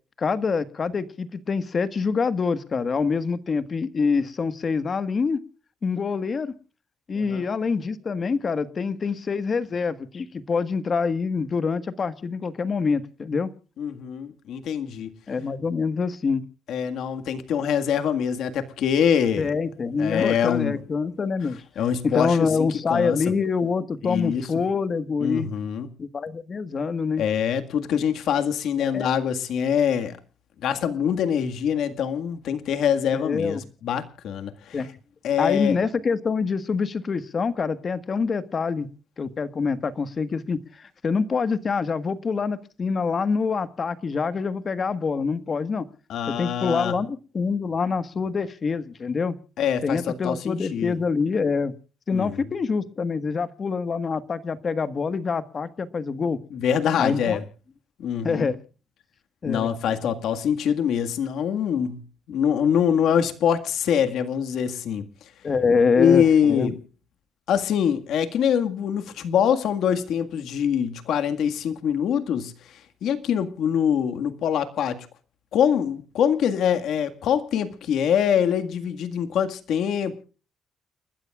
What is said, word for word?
cada, cada equipe tem sete jogadores, cara, ao mesmo tempo, e, e são seis na linha, um goleiro, e uhum. além disso também, cara, tem, tem seis reservas, que, que pode entrar aí durante a partida em qualquer momento, entendeu? Uhum, entendi. É mais ou menos assim. É, não, tem que ter um reserva mesmo, né? Até porque... É, tem. É, é, um, é cansa, né, meu? É um esporte então, assim um que sai cansa. Ali, o outro toma Isso. um fôlego uhum. e, e vai revezando, né? É, tudo que a gente faz assim dentro é. d'água, assim, é... Gasta muita energia, né? Então tem que ter reserva é. mesmo. Bacana. É. É... Aí, nessa questão de substituição, cara, tem até um detalhe que eu quero comentar com você, que assim, você não pode assim, ah, já vou pular na piscina lá no ataque já, que eu já vou pegar a bola. Não pode, não. Ah... Você tem que pular lá no fundo, lá na sua defesa, entendeu? É, você faz entra pela sua sentido. defesa ali, é... senão hum. fica injusto também. Você já pula lá no ataque, já pega a bola e já ataca, já faz o gol. Verdade, Aí, é. Uhum. é. Não, faz total sentido mesmo, senão... Não, não, não é um esporte sério, né? Vamos dizer assim. É, e, é. assim, é que nem no, no futebol são dois tempos de, de quarenta e cinco minutos, e aqui no, no, no polo aquático, como, como que é, é, qual o tempo que é? Ele é dividido em quantos tempos?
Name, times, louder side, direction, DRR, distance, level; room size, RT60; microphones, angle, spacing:
voice 1, 0.2-5.4 5.8-6.5 7.1-13.5 15.3-16.4 19.4-21.6 22.0-25.5 26.0-27.2 28.8-29.1 33.1-33.6 34.7-34.9 35.4-38.9 39.2-45.8 46.3-49.3 49.8-51.7 52.1-56.4 57.0-57.4 58.2-58.6 59.4-59.7 65.4-66.7, left 5 dB, 40° left, 12 dB, 1.5 m, -25 dB
voice 2, 13.8-15.1 16.7-19.5 20.0-20.8 21.8-23.2 24.0-24.5 25.2-25.9 27.2-30.2 30.6-34.8 35.2-35.8 46.1-47.0 49.6-50.9 52.1-52.4 56.5-57.4 58.0-58.5 59.5-62.0 62.3-65.1 66.0-66.8 67.5-72.5 73.0-75.1 75.5-80.2, left 8 dB, 75° left, 7 dB, 1.8 m, -24 dB
30.0 x 13.0 x 2.4 m, 0.37 s
cardioid pair, 90°, 0 cm